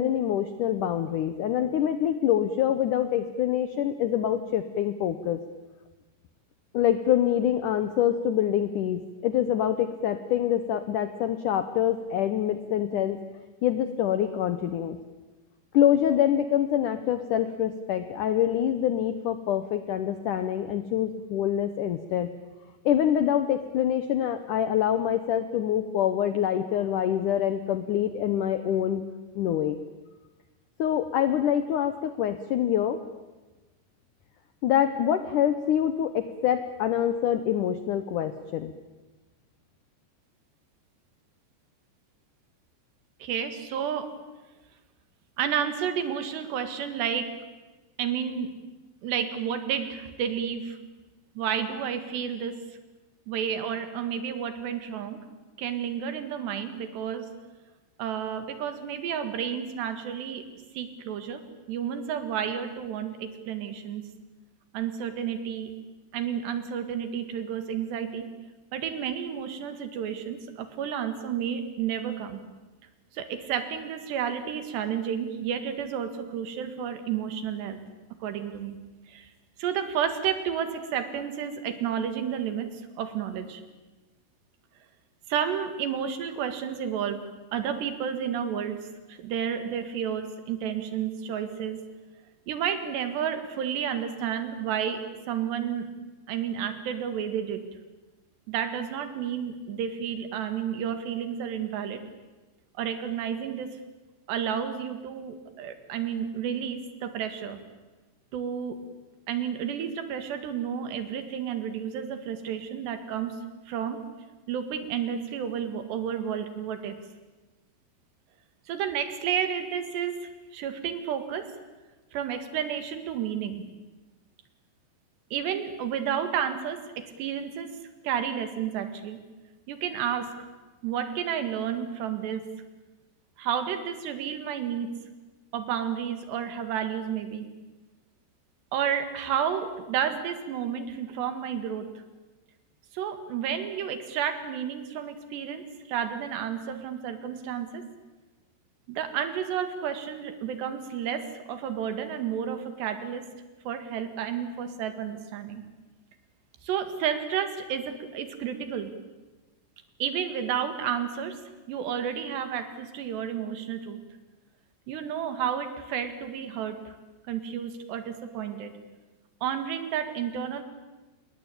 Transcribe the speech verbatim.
and emotional boundaries. And ultimately, closure without explanation is about shifting focus, like from needing answers to building peace. It is about accepting the, su- that some chapters end mid sentence, yet the story continues. Closure then becomes an act of self respect. I release the need for perfect understanding and choose wholeness instead. Even without explanation, I I allow myself to move forward lighter, wiser, and complete in my own knowing. So, I would like to ask a question here, that what helps you to accept unanswered emotional question? Okay, so unanswered emotional question like, I mean, like what did they leave? Why do I feel this way? Or, or maybe what went wrong can linger in the mind because uh, because maybe our brains naturally seek closure. Humans are wired to want explanations. Uncertainty, I mean, uncertainty triggers anxiety. But in many emotional situations, a full answer may never come. So, accepting this reality is challenging, yet it is also crucial for emotional health, according to me. So, the first step towards acceptance is acknowledging the limits of knowledge. Some emotional questions evolve other people's inner worlds, their, their fears, intentions, choices. You might never fully understand why someone, I mean, acted the way they did. That does not mean they feel, I mean, your feelings are invalid, or recognizing this allows you to, uh, I mean, release the pressure to, I mean, release the pressure to know everything and reduces the frustration that comes from looping endlessly over, over what what ifs. So the next layer in this is shifting focus from explanation to meaning. Even without answers, experiences carry lessons actually. You can ask, what can I learn from this? How did this reveal my needs or boundaries or her values, maybe? Or how does this moment inform my growth? So, when you extract meanings from experience rather than answer from circumstances, the unresolved question becomes less of a burden and more of a catalyst for help and for self understanding. So, self trust is a, it's critical. Even without answers, you already have access to your emotional truth. You know how it felt to be hurt, confused, or disappointed. Honoring that internal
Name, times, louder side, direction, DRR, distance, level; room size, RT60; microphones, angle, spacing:
voice 1, 0.0-5.4 6.7-13.2 13.6-15.0 15.7-22.3 22.9-29.0 29.4-29.8 30.8-33.0 34.6-38.7, left 10 dB, 80° left, 10 dB, 1.8 m, -25 dB
voice 2, 43.2-44.1 45.4-47.4 48.0-48.6 49.0-50.8 51.4-52.6 53.3-55.2 55.6-57.3 58.0-60.4 60.7-61.4 61.7-64.0 64.7-65.7 66.1-68.3 68.7-72.4 73.1-77.8 78.2-78.8 79.1-79.3 79.6-83.6 85.3-87.2 87.5-88.8 89.1-91.8 92.5-95.0 95.3-95.9 96.3-97.6 98.5-102.0 102.8-103.7 104.3-107.6 108.3-108.8 109.3-113.3 113.7-114.0 114.5-117.0 118.7-121.5 122.1-123.7 125.3-127.8 128.0-129.2 129.7-130.3 130.8-132.5 133.4-134.9 135.5-137.5 138.7-141.9 142.9-147.8 148.9-153.3 153.7-155.6 156.6-158.9 160.0-161.4 161.7-164.0 164.9-166.9 167.2-168.7 169.4-170.6, right 8 dB, 75° right, 9 dB, 4.0 m, -31 dB
27.0 x 21.5 x 8.6 m, 1.2 s
omnidirectional pair, 5.0 m